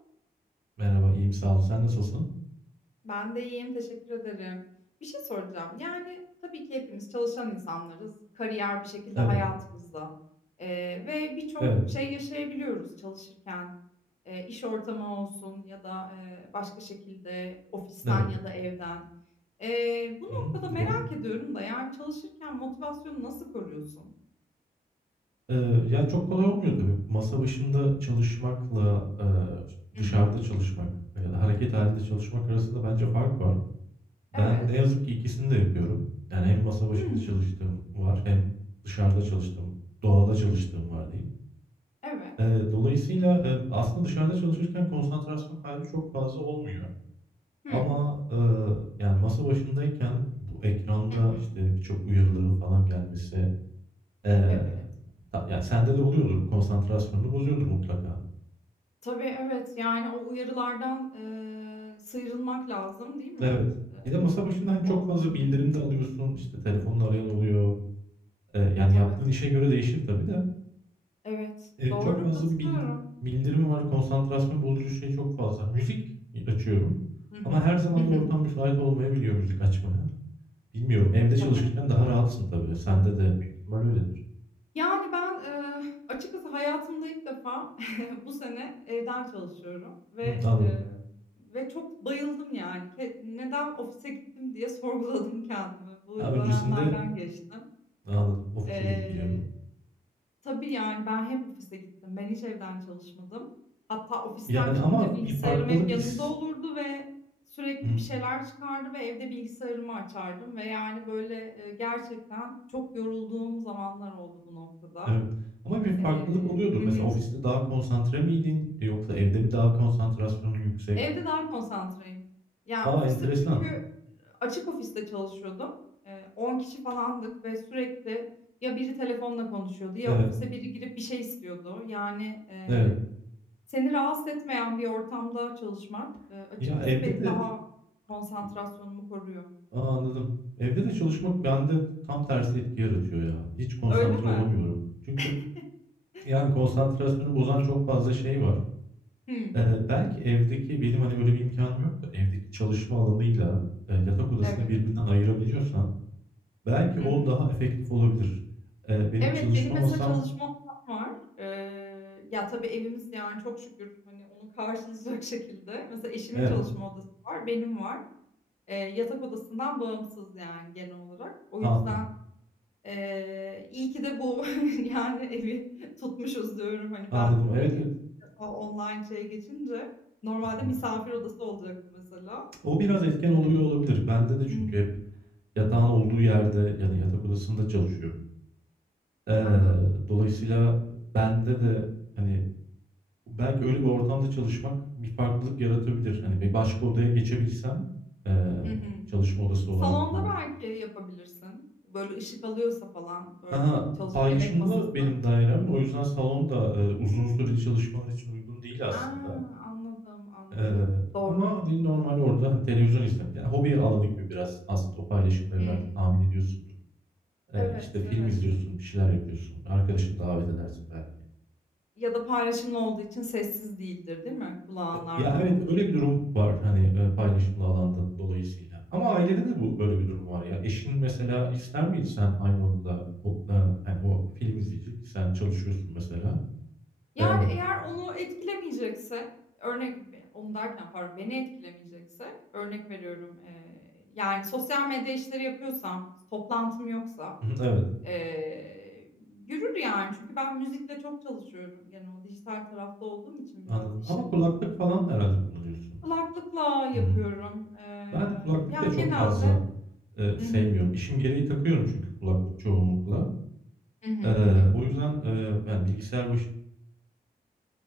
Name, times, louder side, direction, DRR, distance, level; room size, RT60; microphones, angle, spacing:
voice 1, 0.8-2.3 9.2-9.3 11.6-11.8 18.0-18.2 20.3-20.9 25.5-29.6 29.9-30.9 31.1-33.5 34.3-36.0 36.3-38.4 38.8-39.7 40.0-41.3 42.4-46.9 47.7-53.5 54.2-54.7 55.3-57.8 58.0-58.2 63.4-63.6 64.0-67.7 68.5-70.5 71.8-72.8 73.2-76.0 76.3-76.9 77.4-80.1 80.7-83.3 83.7-84.0 90.2-90.7 96.2-96.9 98.0-99.4 104.5-106.2 107.8-108.0 115.0-115.2 115.6-121.0 122.8-123.6 130.1-130.3 132.7-132.9 136.6-137.3 139.7-140.3 140.6-141.8 142.1-144.7 145.1-145.2 146.2-148.6 149.5-153.6 153.9-155.9 156.6-158.4 158.8-160.1 166.3-166.6 171.6-171.8 177.1-177.9 180.6-180.7 182.6-184.8 185.5-188.2 189.3-191.8 192.2-192.4 193.3-197.8 198.2-198.7 199.1-200.2 203.5-203.9 204.1-209.0 209.2-209.4 210.5-216.5 217.5-217.7 218.1-221.0 225.2-233.0 233.5-236.4 237.2-237.5 247.4-247.8 253.7-254.5 254.8-256.0 256.9-257.1 258.1-258.9 259.2-259.6 260.2-261.9 262.2-262.3 262.6-263.3 264.2-266.4, equal, 75° right, -1 dB, 0.8 m, -26 dB
voice 2, 3.0-4.6 5.0-10.1 10.6-13.7 14.3-19.0 19.6-24.1 29.9-30.4 34.3-34.7 36.9-37.4 42.0-42.3 47.6-47.8 51.1-51.6 54.5-54.6 59.0-63.6 63.9-64.1 64.9-65.6 68.9-69.2 71.2-72.2 72.6-73.0 77.3-77.6 78.0-78.3 81.4-81.6 84.7-91.0 91.4-97.6 98.7-99.5 100.4-103.5 103.9-107.0 107.6-115.1 116.0-117.1 121.0-122.2 122.7-123.0 123.4-123.8 124.4-125.7 126.0-128.2 128.6-132.9 133.7-136.6 137.0-137.6 138.1-139.5 143.9-144.5 145.2-145.3 146.1-146.3 149.3-149.6 154.4-154.8 157.0-157.2 159.2-160.3 160.8-166.9 167.2-168.0 168.7-172.1 172.8-177.7 178.4-179.9 180.2-182.4 183.3-183.4 184.5-184.8 189.4-189.7 198.6-199.1 199.8-204.7 205.0-205.1 208.9-211.5 215.6-215.9 217.6-218.3 222.0-225.6 237.2-239.3 239.6-246.1 246.3-247.3 248.0-254.3 256.0-259.6 260.4-260.7 264.0-264.7, left 1 dB, 45° left, 2 dB, 0.6 m, -34 dB
2.1 x 2.0 x 3.0 m, 0.68 s
wide cardioid pair, 110°, 16 cm